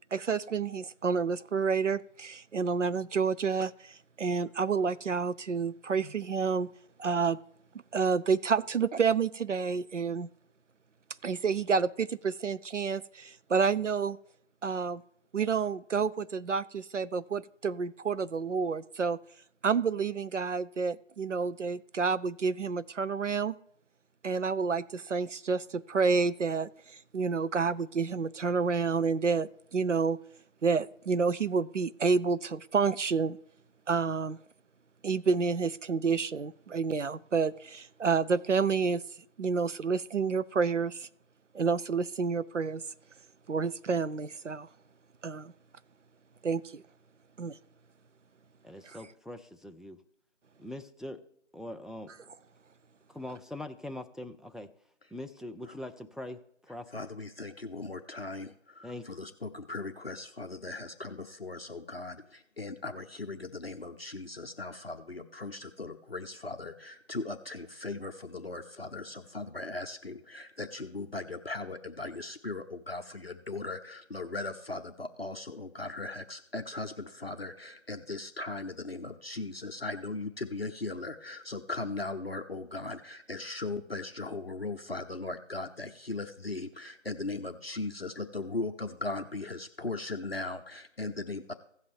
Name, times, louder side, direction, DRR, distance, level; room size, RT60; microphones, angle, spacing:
voice 1, 0.1-6.7 7.0-7.4 7.9-10.3 11.2-14.2 14.6-15.0 15.3-19.2 19.6-23.5 24.2-30.2 30.6-33.4 33.9-34.4 35.0-39.0 39.4-41.1 41.5-42.8 43.5-44.7 45.2-45.5 46.4-46.8 47.4-47.6, right 5 dB, 70° right, 15 dB, 0.5 m, -29 dB
voice 2, 48.6-50.0 50.6-51.2 51.5-52.1 53.1-54.7 55.1-56.9 58.8-59.1, left 1 dB, ahead, 4 dB, 0.4 m, -42 dB
voice 3, 56.9-91.5, left 3 dB, 50° left, 5 dB, 0.7 m, -38 dB
16.5 x 5.7 x 3.2 m, 0.69 s
figure-of-eight pair, 170°, 38 cm